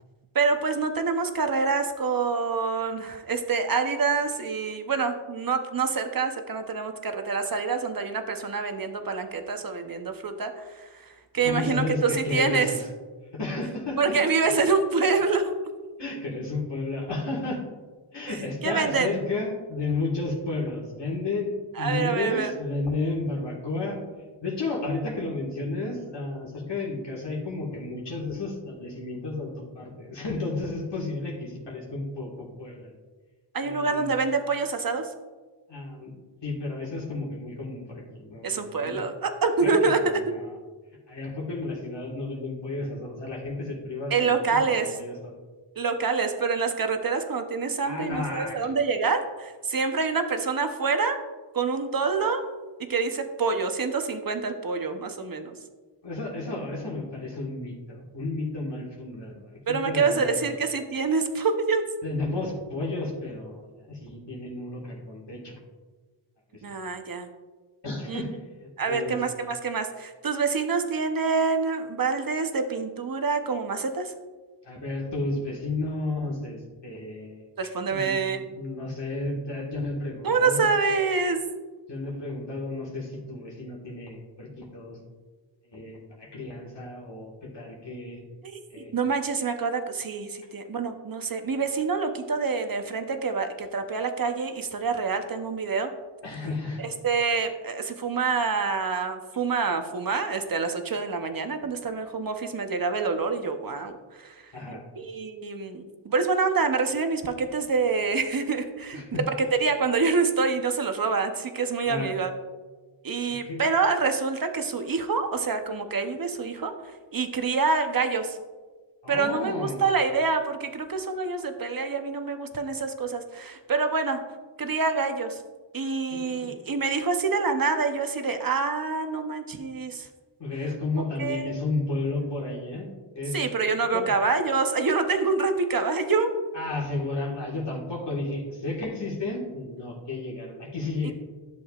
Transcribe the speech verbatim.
Pero, pues, no tenemos carreras con, este, áridas y, bueno, no no cerca, cerca no tenemos carreteras áridas donde hay una persona vendiendo palanquetas o vendiendo fruta, que Uy, imagino que ¿dónde tú sí te tienes, quedas? porque vives en un pueblo. Es un pueblo. ¿Qué Está venden? cerca de muchos pueblos. Venden A ver, a ver, a ver. tamales, venden barbacoa. De hecho, ahorita que lo mencionas, ah, cerca de mi casa hay como que muchos de esos establecimientos de autopartes. Entonces es posible que sí parezca un poco Puebla. ¿Hay un lugar donde Am, vende pollos asados? am, sí, pero eso es como que muy común por aquí. Es un No, no, pueblo. creo que no, no. ¿A poco en la ciudad no venden pollos asados? O sea, la gente se priva de En comer por un locales, pollo asado. locales, pero en las carreteras cuando tienes hambre Ah, y no sabes a no. dónde llegar, siempre hay una persona afuera con un toldo y que dice pollo, ciento cincuenta el pollo, más o menos. Eso, eso, eso me parece un mito, un mito mal fundado. Aquí Pero me acabas de decir que tenemos, sí tienes pollos. tenemos pollos, pero sí tienen un local con techo. A veces. Ah, ya. Mm, a ver, ¿qué más, qué más, qué más? ¿Tus vecinos tienen baldes de pintura como macetas? A ver, tus vecinos, este, Respóndeme. mm, no sé, ya, ya no he ¿Cómo no preguntado, sabes? yo no he preguntado, no sé si tu vecino tiene puerquitos eh, para crianza o qué tal que, eh, No manches, me acabo de... Sí, sí, tiene... Bueno, no sé. Mi vecino loquito de, de enfrente que, va- que trapea la calle, historia real, tengo un video. Este, eh, se fuma, fuma, fuma, este, a las ocho de la mañana, cuando estaba en home office me llegaba el olor y yo, wow. ajá, Y, mm, pero es buena onda, me reciben mis paquetes de, de paquetería cuando yo no estoy y no se los roban, así que es muy ajá, amiga. Y, pero resulta que su hijo, o sea, como que ahí vive su hijo y cría gallos. Pero no me gusta oh, la idea porque creo que son gallos de pelea y a mí no me gustan esas cosas. Pero bueno, cría gallos. Y, y me dijo así de la nada y yo así de, ah, no manches. ¿ves cómo Ok. también es un pueblo por allá? Sí, Es, pero yo no veo co- caballos. Yo no tengo un caballo. ah, segura, ah, yo tampoco dije, sé que existen, no, que llegaron, aquí sí llegan.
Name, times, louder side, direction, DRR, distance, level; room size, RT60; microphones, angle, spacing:
voice 1, 0.3-12.8 14.0-15.6 18.3-19.1 21.8-22.5 33.5-35.1 38.4-40.2 44.1-44.9 45.8-51.2 51.5-52.4 52.9-55.5 59.7-61.8 66.6-67.3 68.1-68.2 68.8-74.1 77.6-78.4 80.2-81.4 88.4-88.6 88.9-95.9 96.8-109.0 109.4-112.3 113.0-118.4 119.1-124.2 124.6-125.4 125.7-130.1 131.2-131.9 133.3-136.3, right 4 dB, 50° right, 7 dB, 0.8 m, -26 dB
voice 2, 11.4-12.8 13.3-14.2 16.0-17.6 18.1-21.5 21.8-24.0 24.4-32.9 33.6-34.1 35.7-36.1 36.4-39.0 39.6-40.6 41.1-45.3 47.8-48.7 56.0-59.6 59.8-60.6 62.0-65.6 66.5-66.6 67.8-69.2 74.6-77.5 77.9-80.7 81.9-85.0 85.6-88.2 88.7-88.9 96.2-96.9 104.5-104.8 108.9-109.2 111.9-112.1 113.4-113.6 119.0-119.8 126.1-126.6 130.4-132.9 133.1-133.4 133.7-134.1 136.5-141.1, left 2 dB, 65° left, -3 dB, 1.8 m, -32 dB
11.5 x 7.1 x 2.4 m, 1.3 s
wide cardioid pair, 70°, 46 cm